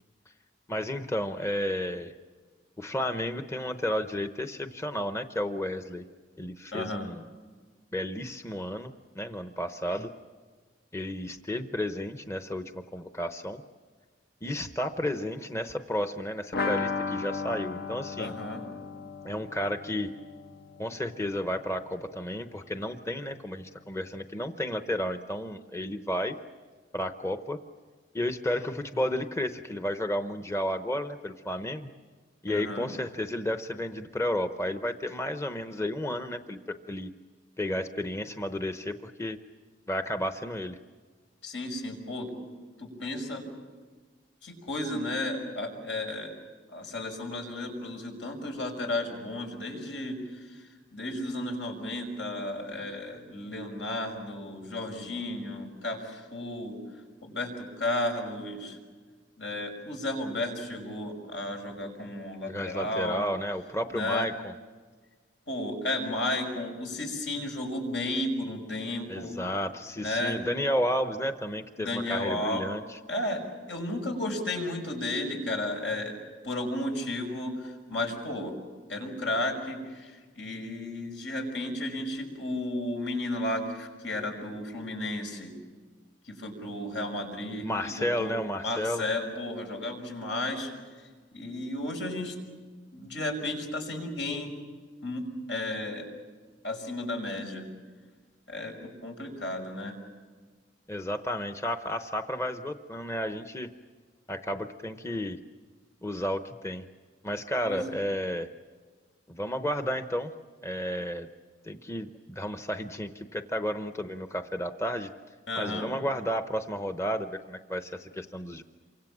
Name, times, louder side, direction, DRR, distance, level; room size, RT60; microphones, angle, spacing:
voice 1, 0.7-2.2 2.8-6.0 6.4-7.2 7.9-10.1 10.9-13.6 14.4-18.3 19.2-20.1 20.8-26.4 26.9-27.6 28.1-31.9 32.4-36.6 36.9-37.1 37.6-39.4 39.9-40.8 62.5-64.5 69.1-73.0 87.6-89.0 100.9-103.7 104.3-105.4 106.0-106.8 107.2-108.5 109.3-110.3 110.6-111.3 111.6-115.1 115.6-118.6, equal, 15° left, 8 dB, 0.8 m, -32 dB
voice 2, 6.7-7.1 18.2-18.6 32.5-32.9 41.4-42.3 42.8-43.4 44.4-46.3 46.7-56.8 57.2-58.8 59.4-63.3 63.9-64.3 65.5-69.4 70.0-70.4 71.8-72.6 73.1-76.1 76.4-78.5 78.9-85.5 86.2-90.7 91.0-92.4 92.9-94.5 95.0-96.1 96.6-97.7 98.5-100.0 107.6-108.0 115.5-115.9, left 1 dB, 85° left, 3 dB, 6.0 m, -33 dB
sound 1, 16.5-22.1 22.4-22.5 22.8-22.9, left 4 dB, 60° left, 0.9 m, -36 dB
28.0 x 25.0 x 7.4 m, 1.5 s
head